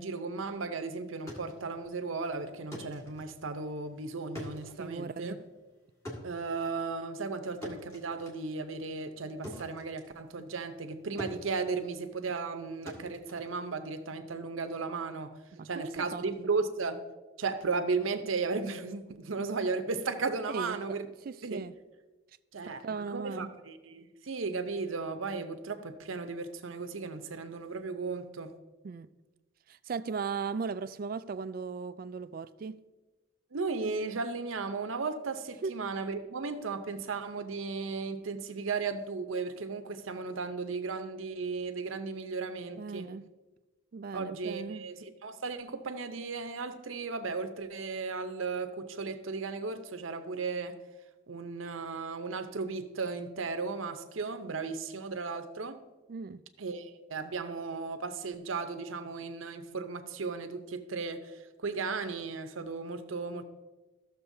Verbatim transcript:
giro con Mamba che ad esempio non porta la museruola perché non ce n'è mai stato bisogno, onestamente. Uh, sai quante volte mi è capitato di avere, cioè di passare magari accanto a gente che prima di chiedermi se poteva mh, accarezzare Mamba ha direttamente allungato la mano, ma cioè nel caso fa? di Bruce, cioè probabilmente gli avrebbe, non lo so, gli avrebbe staccato una sì, mano per... sì, sì. Cioè, come fa? Sì, capito, poi purtroppo è pieno di persone così che non si rendono proprio conto. Mm. Senti, ma mo la prossima volta quando, quando lo porti? Noi ci alleniamo una volta a settimana per il momento, ma pensavamo di intensificare a due perché comunque stiamo notando dei grandi, dei grandi miglioramenti. Bene, bene, Oggi bene. sì, siamo stati in compagnia di altri, vabbè, oltre al cuccioletto di cane corso c'era pure un, uh, un altro pit intero maschio, bravissimo tra l'altro. Mm. E abbiamo passeggiato, diciamo, in, in formazione tutti e tre coi cani, è stato molto, molto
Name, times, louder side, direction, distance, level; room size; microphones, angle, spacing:
voice 1, 0.0-5.4 6.2-15.4 15.6-17.0 17.4-21.1 21.4-21.6 22.5-28.5 33.5-43.1 44.1-50.8 51.3-55.8 56.6-63.4, right 4 dB, 85° right, 0.7 m, -35 dB
sound 1, 1.0-10.9 11.2-14.1, left 1 dB, 15° left, 1.8 m, -46 dB
voice 2, 4.8-5.4 15.5-16.4 20.5-20.7 21.3-21.7 22.6-23.5 28.8-29.1 29.7-32.8 35.6-35.7 42.7-43.3 43.9-44.9 56.1-56.4, right 5 dB, 45° right, 0.3 m, -37 dB
14.5 x 6.6 x 2.7 m
head